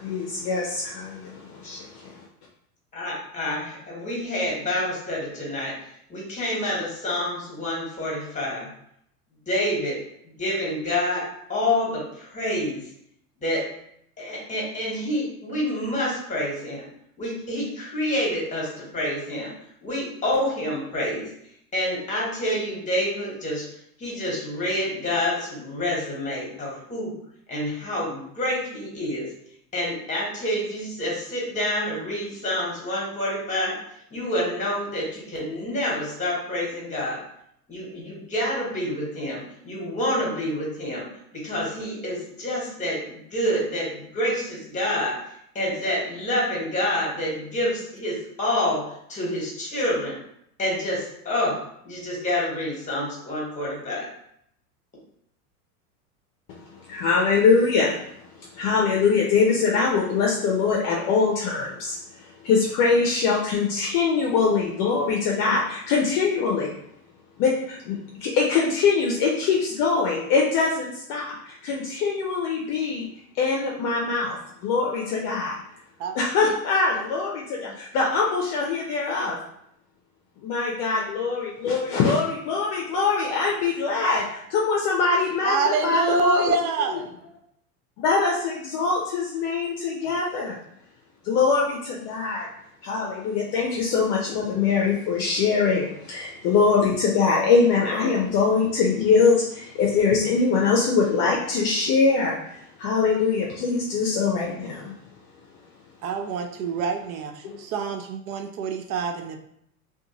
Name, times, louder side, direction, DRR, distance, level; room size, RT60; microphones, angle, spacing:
voice 1, 0.0-2.2 56.5-56.6 56.9-57.9 58.4-66.7 67.4-73.1 73.4-74.4 74.6-75.6 76.1-79.4 80.4-86.4 86.9-87.0 88.0-90.6 91.2-92.5 92.8-102.4 102.8-105.0 107.4-107.6, left 4 dB, 45° left, -2 dB, 0.5 m, -23 dB
voice 2, 2.9-5.7 6.1-8.7 9.5-10.0 10.4-12.8 13.4-13.7 14.2-16.9 17.2-19.5 19.8-21.3 21.7-23.7 24.0-27.2 27.5-29.3 29.7-33.8 34.1-37.2 37.7-41.1 41.3-45.2 45.5-48.8 49.1-50.2 50.6-51.6 51.8-54.1, left 1 dB, 15° left, -3 dB, 1.2 m, -27 dB
voice 3, 85.4-87.0 106.0-109.4, right 4 dB, 65° right, 6 dB, 0.5 m, -26 dB
2.5 x 2.3 x 2.8 m, 0.73 s
hypercardioid pair, 105°, 45 cm